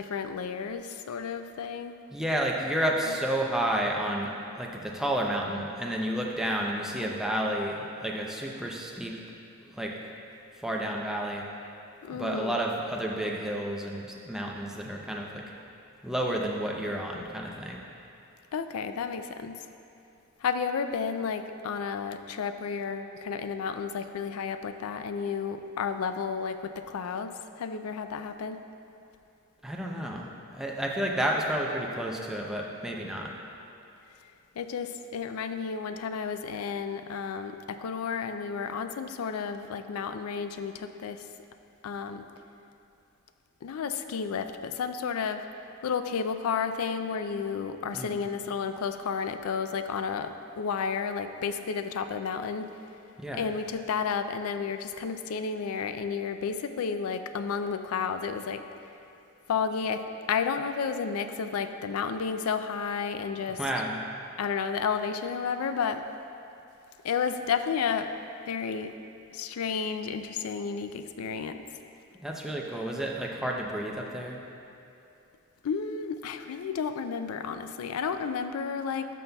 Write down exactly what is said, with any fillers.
different layers sort of thing. Yeah, like you're up so high on like the taller mountain, and then you look down and you see a valley, like a super steep, like far down valley, mm-hmm. but a lot of other big hills and mountains that are kind of like lower than what you're on, kind of thing. Okay, that makes sense. Have you ever been like on a trip where you're kind of in the mountains, like really high up like that, and you are level like with the clouds? Have you ever had that happen? I don't know. I, I feel like that was probably pretty close to it, but maybe not. It just, it reminded me one time I was in um, Ecuador, and we were on some sort of like mountain range, and we took this, um, not a ski lift, but some sort of little cable car thing where you are sitting in this little enclosed car and it goes like on a wire, like basically to the top of the mountain. Yeah. And we took that up, and then we were just kind of standing there, and you're basically like among the clouds. It was like foggy. I, I don't know if it was a mix of like the mountain being so high and just, wow. I don't know, the elevation or whatever, but it was definitely a very strange, interesting, unique experience. That's really cool. Was it like hard to breathe up there? Mm, I really don't remember, honestly. I don't remember like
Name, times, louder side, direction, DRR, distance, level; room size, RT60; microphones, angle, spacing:
voice 1, 0.0-2.0 3.1-3.2 12.0-12.6 18.5-19.6 20.4-28.6 34.6-41.2 41.8-42.2 43.6-45.4 45.8-52.7 53.3-58.6 59.5-63.6 64.4-66.0 67.0-68.1 68.5-68.9 69.3-71.6 75.6-79.1, left 6 dB, 90° left, 9 dB, 0.4 m, -32 dB
voice 2, 2.1-9.2 9.6-9.9 10.6-11.4 12.1-15.4 16.0-17.8 29.6-33.3 47.9-48.2 53.2-53.5 63.5-64.0 72.2-74.4, right 1 dB, ahead, -2 dB, 0.5 m, -31 dB
12.0 x 5.5 x 2.3 m, 2.6 s
head